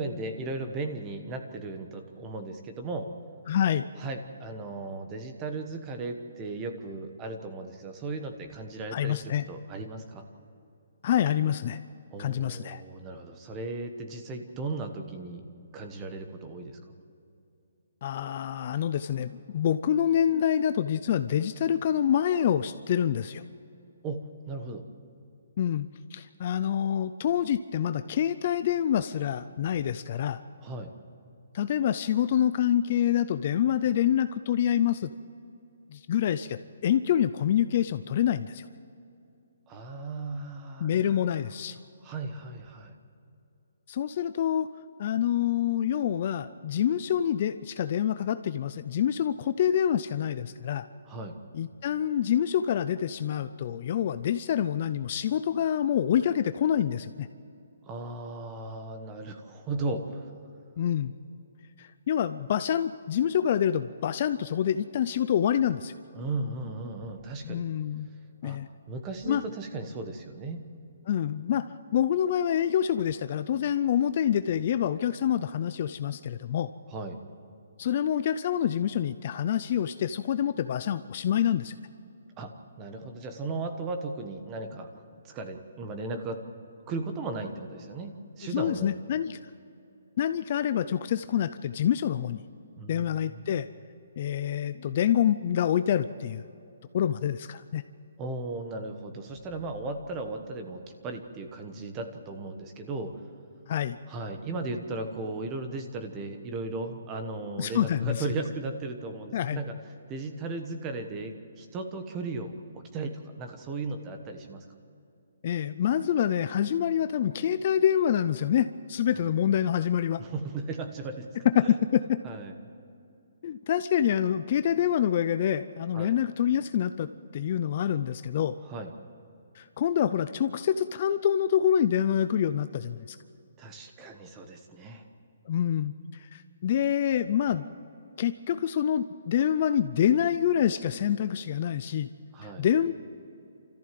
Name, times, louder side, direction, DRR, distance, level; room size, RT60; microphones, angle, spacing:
voice 1, 0.0-3.1 4.0-10.2 12.1-15.5 15.7-16.8 24.0-24.8 30.6-30.9 39.7-41.1 42.0-42.9 51.0-51.4 57.9-60.3 66.1-67.7 68.4-68.6 68.9-70.6 76.9-77.2 82.4-82.5 82.8-84.9 85.2-86.4 86.9-88.9 92.8-93.4 98.2-103.1 104.1-109.8 110.1-112.5 112.9-114.6 119.1-119.3 120.2-121.3 121.6-121.7 122.2-122.5 125.9-126.2 128.7-128.9 133.6-135.0 142.3-142.6, right 3 dB, 15° right, 6 dB, 1.2 m, -36 dB
voice 2, 3.5-3.8 8.9-9.4 11.0-11.8 12.2-12.8 18.0-23.4 25.6-30.4 31.5-35.1 35.9-38.7 40.8-41.8 43.9-44.7 45.0-50.9 51.5-57.3 60.8-61.1 61.8-65.9 67.5-68.1 68.4-68.7 69.3-69.4 71.1-71.7 71.9-76.7 77.8-81.7 88.5-89.4 90.2-92.4 92.9-93.7 94.2-96.5 96.9-97.8 103.7-104.0 107.6-108.2 109.3-109.6 115.4-120.2 121.6-122.0 123.4-128.6 129.6-133.2 135.5-137.7 138.2-142.1 142.6-142.9, left 9 dB, 30° left, 11 dB, 0.4 m, -26 dB
29.0 x 14.0 x 7.6 m, 2.7 s
hypercardioid pair, 175°, 0 cm